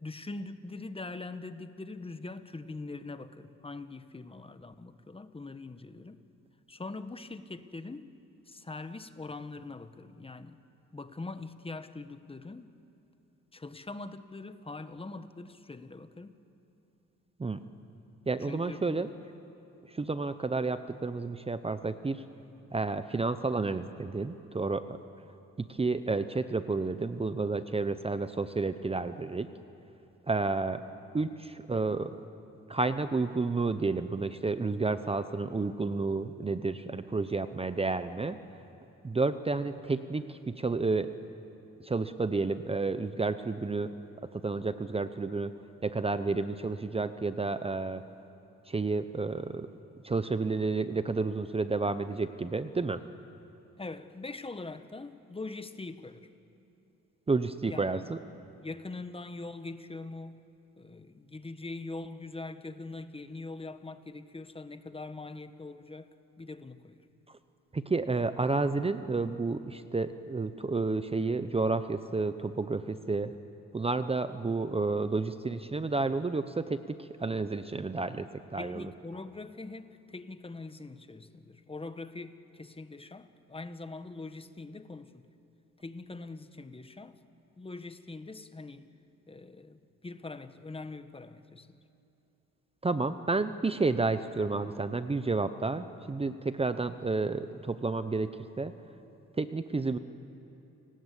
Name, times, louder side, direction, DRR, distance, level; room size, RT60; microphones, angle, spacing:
voice 1, 0.0-6.2 6.7-8.1 8.5-10.6 10.9-12.7 13.5-16.3 18.4-19.2 53.8-56.3 57.7-58.1 58.6-67.0 78.6-85.2 85.8-87.2 87.6-88.9 89.3-91.8, left 3 dB, 20° left, 11 dB, 1.2 m, -43 dB
voice 2, 18.3-19.1 19.9-22.2 22.7-25.0 25.6-29.5 30.3-30.8 31.1-32.2 32.7-38.4 39.0-41.2 41.8-43.9 44.2-45.5 45.8-48.0 48.7-49.7 50.0-53.0 57.3-58.2 67.7-73.3 73.7-78.9 92.8-98.3 98.6-98.7 99.4-100.0, right 3 dB, 20° right, 11 dB, 0.9 m, -31 dB
29.5 x 18.5 x 8.4 m, 2.8 s
cardioid pair, 90°, 30 cm